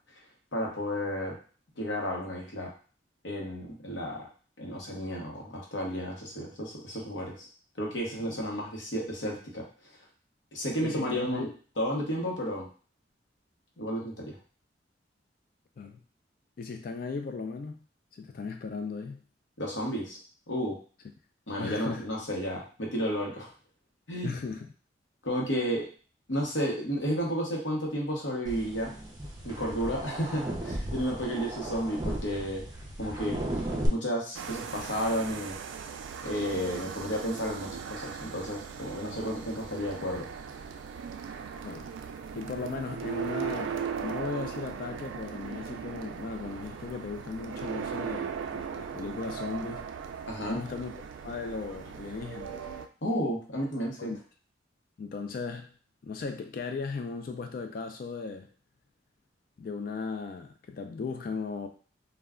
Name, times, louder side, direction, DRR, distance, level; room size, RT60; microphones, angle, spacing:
voice 1, 0.5-1.4 1.8-2.7 3.2-4.2 4.6-7.5 7.8-9.7 10.5-11.5 11.8-12.7 13.8-14.4 19.6-20.2 20.5-20.8 21.5-23.5 24.1-24.3 25.2-25.9 26.3-28.9 29.4-32.7 33.0-33.4 33.9-35.6 36.2-40.3 50.3-50.6 53.0-54.1, equal, 80° left, -1 dB, 0.9 m, -32 dB
voice 2, 10.8-11.5 15.8-16.0 16.6-17.8 18.2-19.2 21.6-22.1 24.2-24.7 41.6-41.9 42.3-49.8 50.4-50.9 51.2-52.6 54.0-54.2 55.0-55.7 56.1-58.5 59.6-61.7, left 4 dB, 50° left, 6 dB, 0.3 m, -37 dB
sound 1, 28.4-33.9, right 1 dB, 20° right, 0.5 m, -35 dB
sound 2, 34.3-52.9, right 6 dB, 85° right, 0.3 m, -38 dB
2.2 x 2.1 x 3.5 m, 0.38 s
head